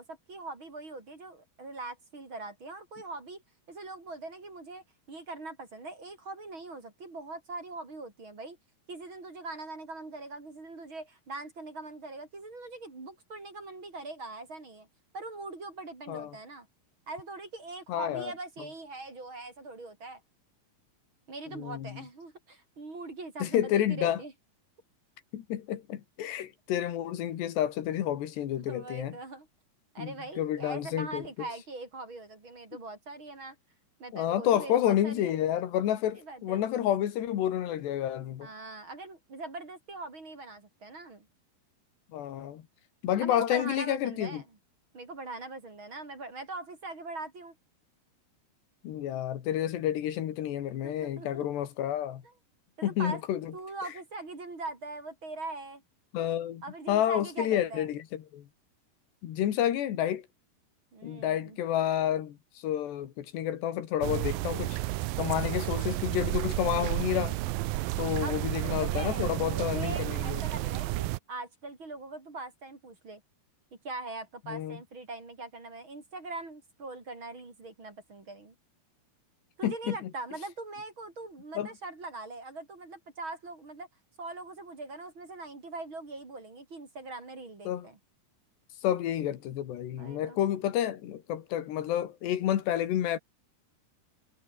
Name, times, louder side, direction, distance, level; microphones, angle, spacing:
voice 1, 0.0-3.4 3.7-8.6 8.9-14.9 15.1-16.7 17.1-20.2 21.3-24.3 28.6-29.5 29.9-33.6 34.0-35.3 36.1-36.6 38.4-41.3 43.2-44.6 44.9-47.6 50.8-51.5 52.2-52.3 52.8-53.2 53.5-55.8 56.6-57.9 60.9-61.6 67.1-67.2 68.2-73.2 73.8-78.5 79.6-83.9 84.2-88.0 90.0-90.4, right 3 dB, 30° right, 4.5 m, -42 dB
voice 2, 17.9-18.3 21.5-22.0 23.4-24.2 25.3-29.2 30.0-31.3 34.1-38.5 42.1-42.6 43.0-44.4 48.8-52.2 52.8-53.5 56.1-58.5 59.2-60.3 61.0-64.8 65.2-67.4 68.0-70.4 74.5-74.8 79.6-79.9 81.6-81.7 87.7-87.9 88.8-93.2, left 11 dB, 85° left, 4.1 m, -30 dB
sound 1, 64.0-71.2, right 19 dB, 80° right, 2.1 m, -31 dB
omnidirectional pair, 4.8 m